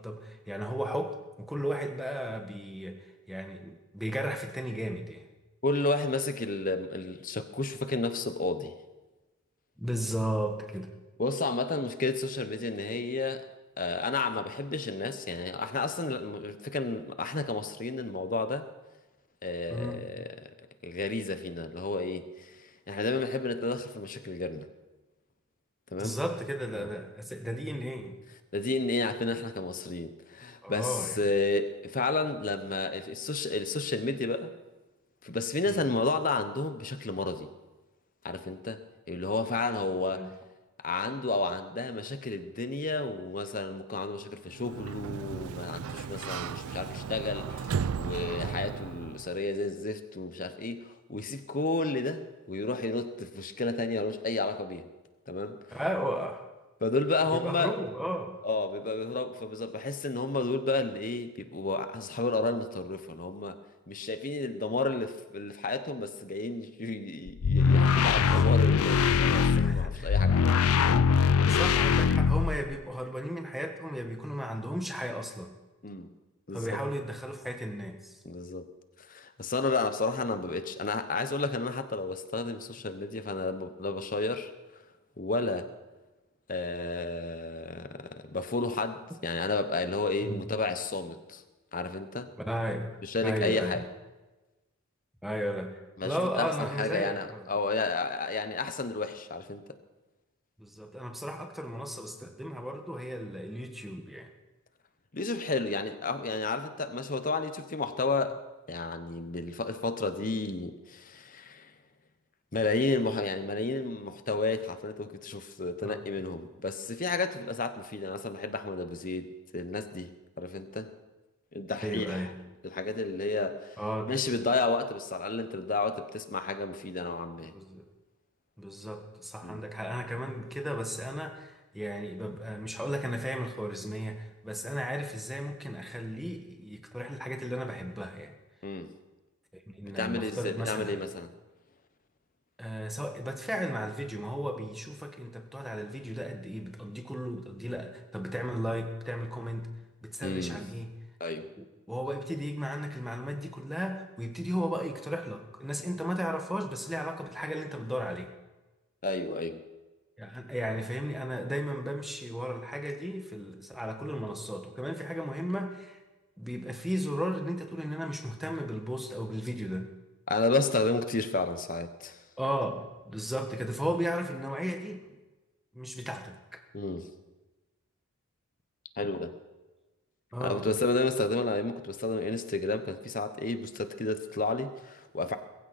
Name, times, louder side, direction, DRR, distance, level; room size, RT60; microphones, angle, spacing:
voice 1, 0.0-3.0 3.3-5.3 9.8-10.9 19.7-20.1 26.0-28.2 30.6-31.2 35.7-35.8 40.1-40.3 55.7-56.5 57.3-58.4 68.1-68.6 69.5-70.1 71.5-75.5 76.5-78.2 90.2-90.5 92.4-92.9 93.2-93.8 95.2-97.4 100.6-104.3 115.8-116.0 121.8-122.4 123.8-124.1 127.4-127.8 128.6-138.3 139.5-141.0 142.6-149.7 150.0-150.9 151.6-158.3 160.2-166.0 166.4-169.9 172.4-175.2 175.7-176.6 180.3-180.7, equal, ahead, 4 dB, 1.4 m, -35 dB
voice 2, 5.6-8.7 11.2-13.5 13.8-18.7 19.4-20.5 20.8-24.7 25.9-26.2 26.7-26.9 28.5-34.5 35.2-37.5 38.2-40.3 40.8-54.9 55.3-55.8 56.8-57.7 58.4-63.6 63.9-70.5 75.8-76.1 76.5-76.8 78.2-78.7 79.1-84.5 85.2-85.7 86.5-91.4 91.7-92.3 93.1-93.8 96.0-96.5 96.8-99.7 105.1-108.4 108.7-111.7 112.5-120.9 121.5-122.2 122.6-123.8 124.1-127.5 129.4-129.6 138.6-138.9 139.9-141.3 150.2-150.6 151.2-151.5 159.0-159.6 170.3-172.2 176.7-177.1 179.0-179.3 180.4-185.4, left 3 dB, 40° left, 10 dB, 1.1 m, -32 dB
Sliding door, 44.5-49.4, right 6 dB, 75° right, 0.4 m, -35 dB
sound 1, 67.3-72.8, left 6 dB, 80° left, 0.4 m, -23 dB
21.5 x 15.5 x 4.3 m, 1.1 s
head